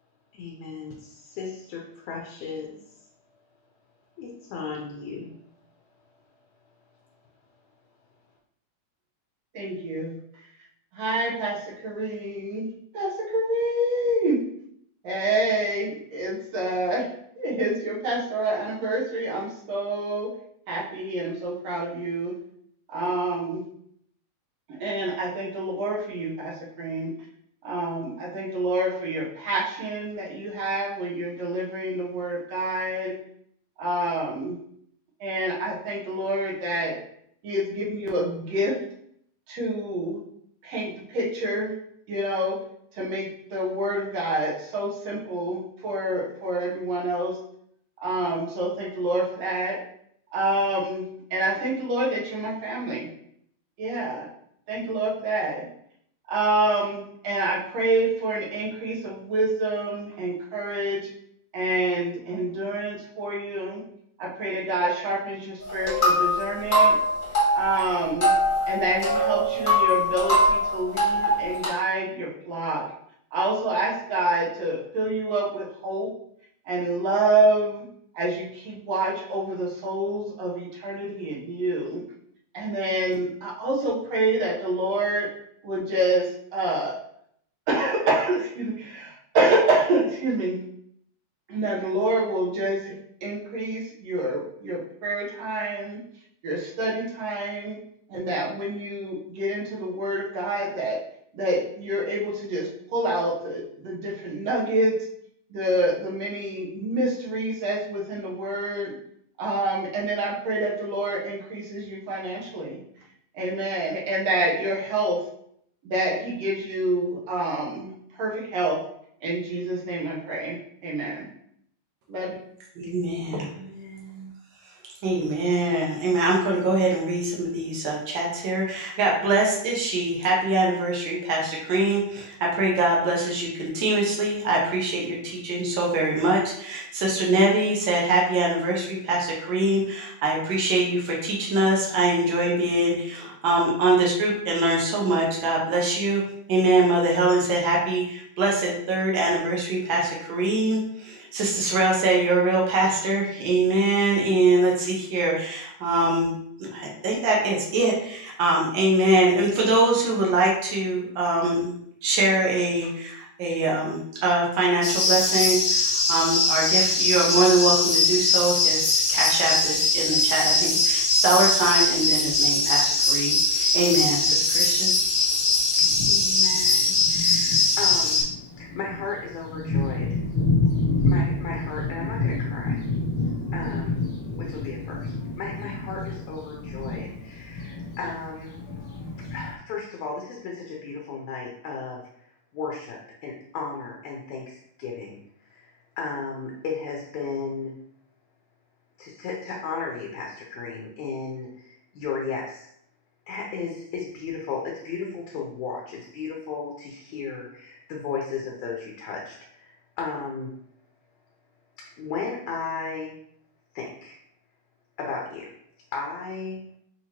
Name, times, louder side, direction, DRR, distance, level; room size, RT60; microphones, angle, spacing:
voice 1, 0.3-2.8 4.2-5.4 123.0-124.3 175.9-178.3 178.6-180.2 181.1-182.8 183.5-184.0 184.4-188.5 189.2-197.7 199.0-202.7 203.3-209.7 210.0-210.6 211.8-213.1 213.8-214.2 215.0-215.5 215.9-216.6, left 5 dB, 85° left, 0 dB, 2.1 m, -35 dB
voice 2, 9.5-10.2 10.9-12.7 12.9-14.4 15.0-17.1 17.4-20.3 20.7-22.3 22.9-23.6 24.7-27.1 27.6-33.1 33.8-34.6 35.2-37.0 37.4-38.8 39.5-40.2 40.6-41.7 42.1-42.6 42.9-47.4 48.0-49.8 50.3-53.1 53.8-54.3 54.7-55.7 56.3-61.1 61.5-63.8 64.2-67.0 67.5-68.3 68.7-72.8 73.3-76.1 76.7-77.9 78.1-82.0 82.5-85.3 85.6-87.0 87.7-90.6 91.5-93.0 93.2-96.0 96.4-97.8 98.1-101.0 101.3-105.0 105.5-108.9 109.4-112.8 113.3-115.2 115.8-118.8 119.2-121.3 122.1-122.3, right 1 dB, 65° right, -3 dB, 2.0 m, -27 dB
sound 1, 65.6-71.7, equal, 30° left, 1.4 m, -22 dB
voice 3, 122.8-123.5 125.0-146.2 146.5-156.3 156.6-161.7 162.0-174.9, right 2 dB, 85° right, -2 dB, 1.1 m, -23 dB
sound 2, 164.8-178.2, left 3 dB, 55° left, 1.4 m, -21 dB
Thunder, 173.5-173.7 174.6-174.7 175.3-175.4 175.8-189.5, left 3 dB, 70° left, 1.3 m, -29 dB
6.0 x 2.8 x 2.9 m, 0.68 s
omnidirectional pair, 3.3 m